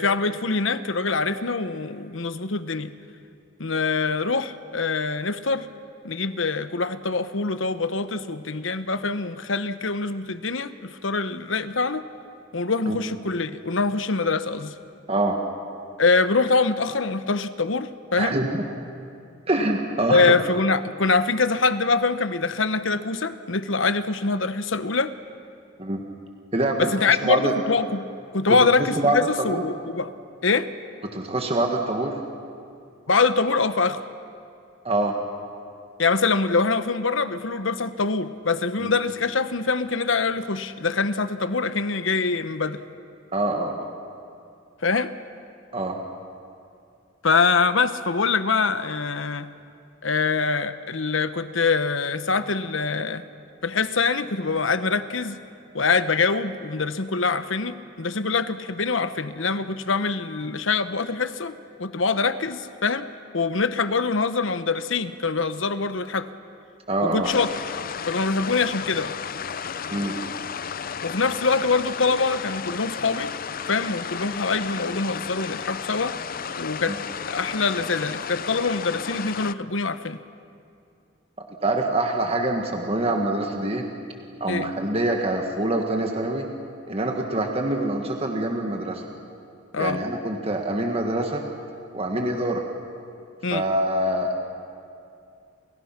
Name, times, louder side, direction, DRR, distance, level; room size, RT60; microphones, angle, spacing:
voice 1, 0.0-2.9 3.6-5.7 6.0-12.1 12.5-14.7 16.0-18.4 20.1-25.1 26.8-28.1 28.3-30.1 30.4-30.7 33.1-34.0 36.0-42.8 44.8-45.1 47.2-49.5 50.0-53.2 53.6-55.4 55.7-61.5 61.8-63.1 63.3-66.3 67.0-67.5 68.1-69.1 71.0-73.3 73.7-76.2 76.6-77.0 77.2-80.2 84.5-84.7 89.7-90.0 93.4-93.6, left 4 dB, 70° left, 12 dB, 1.1 m, -24 dB
voice 2, 18.1-18.6 19.5-20.4 25.8-26.0 26.5-26.9 27.2-27.5 28.5-28.7 29.0-29.2 29.5-29.6 31.1-32.2 34.8-35.2 38.8-38.9 43.3-43.9 45.7-46.0 66.9-67.3 69.9-70.2 76.9-77.0 81.6-83.9 84.4-86.5 86.9-89.0 89.8-91.4 91.9-92.6 93.5-94.4, right 1 dB, 30° right, 2 dB, 1.8 m, -25 dB
sound 1, 67.2-79.5, left 7 dB, 45° left, 0.6 m, -33 dB
30.0 x 28.0 x 6.0 m, 2.5 s
head